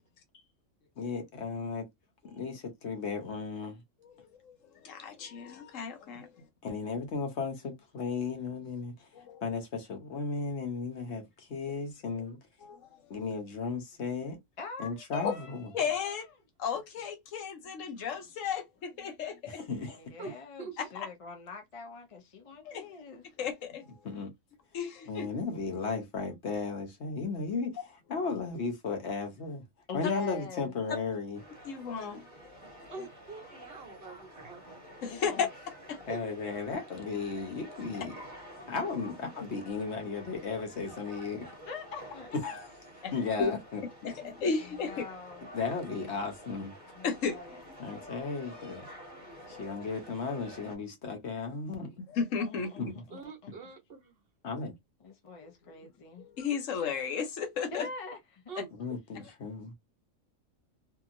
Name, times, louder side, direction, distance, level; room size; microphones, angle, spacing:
voice 1, 1.0-1.9 2.2-3.8 6.6-9.1 9.4-12.4 13.1-14.4 14.8-15.7 19.6-20.0 24.0-24.3 25.1-27.8 28.1-29.6 29.9-31.4 36.1-38.1 38.7-41.5 42.3-42.7 43.1-43.8 45.5-46.7 47.8-48.9 49.5-52.0 52.8-53.0 54.4-54.7 58.8-59.7, left 4 dB, 60° left, 1.1 m, -35 dB
voice 2, 4.0-6.5 9.1-9.4 12.6-13.0 15.2-15.3 15.7-16.2 16.6-19.6 20.8-21.1 22.6-22.9 23.4-24.0 24.7-25.3 31.6-32.6 32.9-33.1 35.0-35.5 35.9-36.0 37.9-38.1 43.0-43.1 43.4-43.5 44.0-44.9 47.0-47.7 49.5-49.8 52.1-52.8 55.4-55.5 56.2-57.9 58.6-58.7 59.1-59.3, left 6 dB, 80° left, 1.2 m, -34 dB
voice 3, 14.6-16.1 19.9-23.2 29.9-30.7 35.1-35.5 41.7-42.4 44.6-45.5 46.9-48.8 52.5-53.2 55.0-56.2 57.7-58.4, left 5 dB, 40° left, 0.5 m, -44 dB
voice 4, 20.2-20.9 32.9-34.8 36.1-36.3 37.9-38.0 53.1-54.2 58.5-59.0, right 4 dB, 50° right, 1.0 m, -45 dB
sound 1, 31.3-50.8, equal, 20° right, 1.2 m, -50 dB
2.8 x 2.5 x 2.5 m
omnidirectional pair, 1.3 m